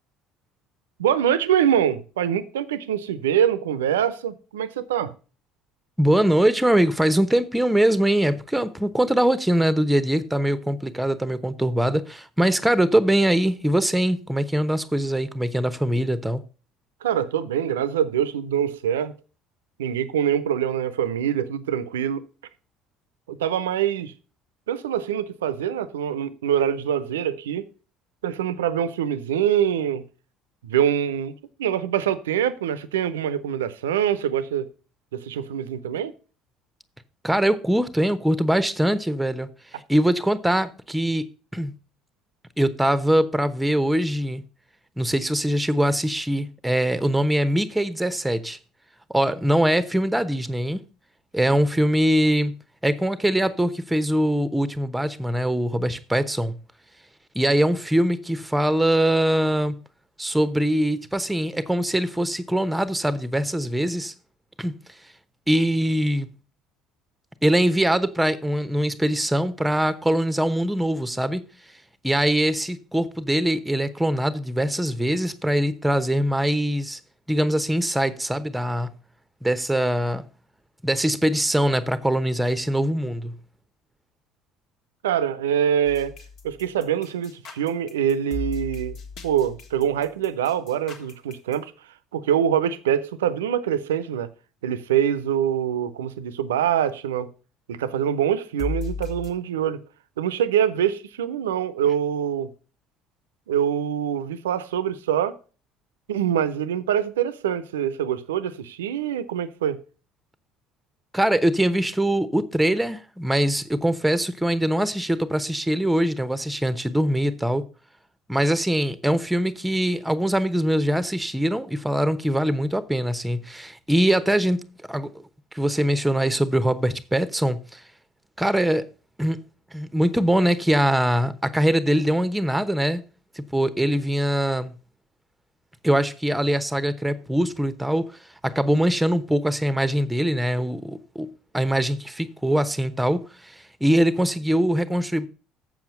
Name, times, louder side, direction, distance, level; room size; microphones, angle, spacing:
voice 1, 1.0-5.1 17.0-19.1 19.8-22.3 23.3-24.1 24.7-27.6 28.2-30.0 30.6-34.7 35.1-36.1 85.0-86.1 86.4-88.9 89.2-91.7 92.1-94.3 94.6-97.3 97.7-99.8 100.2-102.5 103.5-105.4 106.1-109.8, right 9 dB, 75° right, 0.6 m, -24 dB
voice 2, 6.0-16.4 37.2-41.2 41.5-41.7 42.6-44.4 45.0-48.6 49.1-50.8 51.3-52.5 52.8-56.5 57.3-59.8 60.2-64.1 64.6-64.8 65.5-66.3 67.4-71.5 72.0-77.0 77.3-78.9 79.4-80.2 80.8-83.3 111.1-117.6 118.3-125.2 125.5-127.8 128.4-128.9 129.2-129.4 129.7-133.0 133.3-134.7 135.8-138.1 138.4-141.3 141.5-145.3, right 1 dB, 5° right, 1.0 m, -22 dB
sound 1, 85.8-91.6 98.6-99.3, left 4 dB, 55° left, 1.6 m, -35 dB
7.6 x 7.2 x 6.6 m
figure-of-eight pair, 55°, 0 cm